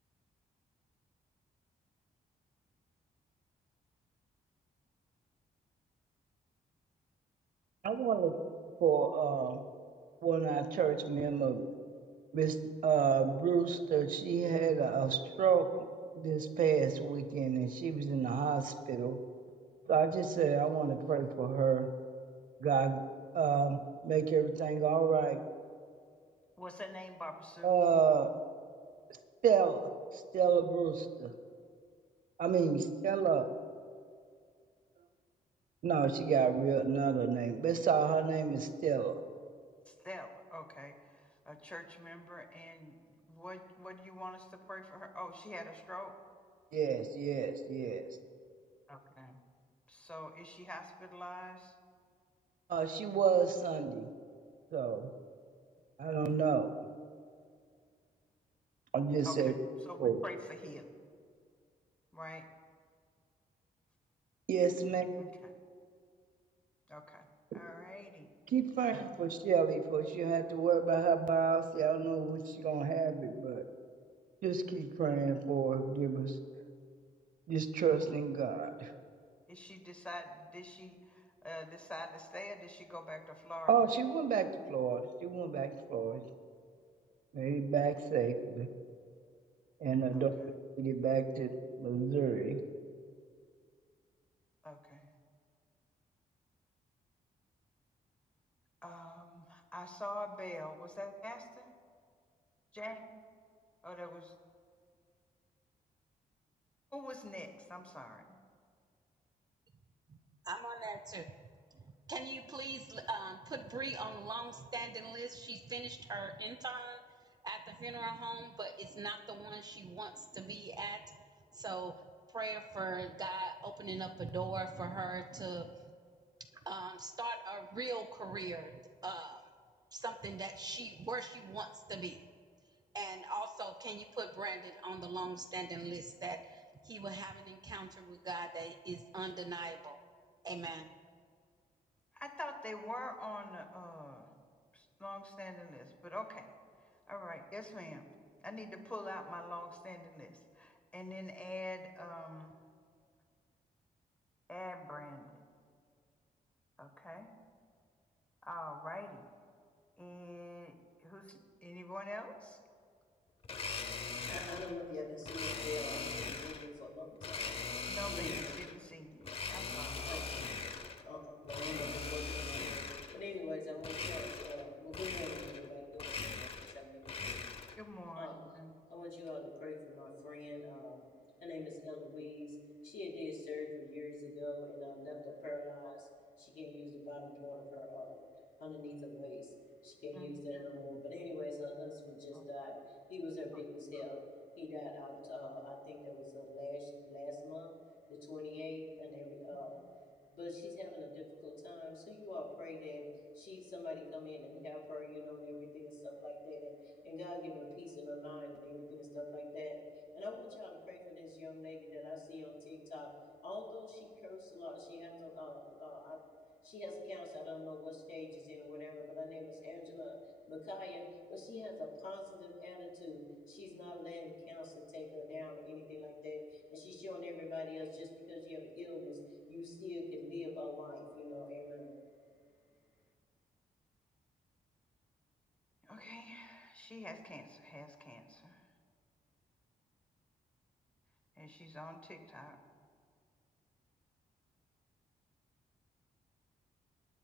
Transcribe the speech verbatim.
I wanted for uh, one of our church member, Miss uh, Brewster. She had a, a stroke this past weekend, and she was in the hospital. So I just said I want to pray for her. God, um, make everything all right. What's her name, Barbara Sue? Uh, Stella, Stella Brewster. I mean, Stella. No, she got a real another name. That's all. Her name is Stella. Stella, okay. A church member, and what what do you want us to pray for her? Oh, she had a stroke? Yes, yes, yes. Okay. So is she hospitalized? Uh, she was Sunday, so I don't know. I just okay. said. So we pray for healing, right? Yes, ma'am. Okay. Okay. All righty. Keep praying for Shelly, for she don't have to worry about her biopsy. I don't know when she's gonna have it, but just keep praying for her. Give us just trust in God. Did she decide? Did she uh, decide to stay, or did she go back to Florida? Oh, she went back to Florida. She went back to Florida. Made it back safely, and I don't get back to Missouri. I saw a bell. Was that Pastor Jack? Oh, that was. Who was next? I'm sorry. I'm on that too. Can you please um, put Bree on the long-standing list? She finished her intern at the funeral home, but it's not the one she wants to be at. So prayer for God opening up a door for her to um, start a real career. Uh, something that she, where she wants to be. And also, can you put Brandon on the long-standing list that he will have an encounter with God that is undeniable? Amen. I thought they were on the uh, long-standing list, but okay. All right, yes ma'am. I need to pull out my long-standing list and then add, um, add Brandon. Okay. All righty. And who's anyone else? I don't know if you haven't seen it for a long time. No, but you didn't see it. I'm sorry. Oh, but anyways, I want to uh, well, good morning, Good morning. Um, I want you all to pray for my friend. Uh, her name is Eloise. She had did surgery years ago and uh, left her paralyzed. She can't use the bottom part of her uh, underneath her waist. She can't use that no more. But anyways, her husband just died. He was her biggest help. He died out, uh, I think that was uh, last last month, the twenty-eighth, and every, uh, but she's having a difficult time. So you all pray that she, somebody come in and help her, you know, and everything and stuff like that. And, and God give her peace in her mind and everything and stuff like that. And I want y'all to pray for this young lady that I see on TikTok. Although she cursed a lot, she has a, uh, uh, I, She has cancer. I don't know what stage it's in or whatever, but her name is Angela Micaiah. But she has a positive attitude. She's not letting cancer take her down or anything like that. And she's showing everybody else just because you have illness, you still can live a life, you know, amen. Okay, she has cancer, has cancer. And she's on TikTok.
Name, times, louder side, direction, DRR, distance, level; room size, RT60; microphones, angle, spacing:
voice 1, 7.8-8.3 8.8-9.6 10.2-11.7 12.3-12.6 12.8-15.9 16.1-19.2 19.9-21.9 22.6-23.0 23.3-25.4 27.6-28.3 29.4-31.3 32.4-33.5 35.8-39.2 46.7-48.1 52.7-54.1 54.7-55.1 56.0-56.7 58.9-59.5 60.0-60.2 64.5-65.1 67.5-67.6 68.5-73.6 74.4-76.4 77.5-78.9 83.7-86.3 87.3-88.7 89.8-90.3 90.8-92.6, right 6 dB, 65° right, 10 dB, 0.8 m, -30 dB
voice 2, 26.6-27.8 39.9-43.0 43.3-46.2 48.9-49.4 49.9-51.8 59.2-59.6 59.8-60.9 62.1-62.5 65.1-65.5 66.9-67.3 67.5-68.3 79.5-83.7 90.1-90.5 94.6-95.1 98.8-101.7 102.7-103.1 103.8-104.3 106.9-108.4 142.1-144.3 144.7-146.5 147.1-148.1 148.4-152.6 154.5-155.4 156.8-157.3 158.4-159.3 160.0-162.6 167.9-170.2 177.8-178.8 190.1-190.4 190.8-190.9 192.3-192.4 199.8-199.9 235.8-238.6 241.4-242.6, left 1 dB, 10° left, 6 dB, 1.1 m, -47 dB
voice 3, 110.4-111.3 111.7-117.0 117.4-121.2 121.5-121.9 122.3-125.8 126.7-129.4 129.9-132.2 132.9-140.0 140.4-140.9, right 3 dB, 25° right, 7 dB, 0.4 m, -42 dB
Domestic sounds home sounds, 163.4-164.8 165.3-166.7 167.2-168.8 169.2-171.0 171.4-173.2 173.8-174.6 174.9-175.7 175.9-177.8, left 4 dB, 40° left, 0.6 m, -41 dB
voice 4, 164.3-167.6 168.0-168.5 170.0-172.8 173.1-177.4 178.2-178.5 178.9-181.0 181.4-182.6 182.8-186.1 186.4-188.3 188.6-189.5 189.8-194.2 194.6-197.7 198.1-199.8 200.3-203.0 203.3-209.8 210.1-213.1 213.4-216.2 216.6-220.2 220.5-221.0 221.3-232.0, left 2 dB, 70° left, -3 dB, 3.6 m, -46 dB
25.0 x 9.8 x 2.3 m, 2.1 s
wide cardioid pair, 135°, 15 cm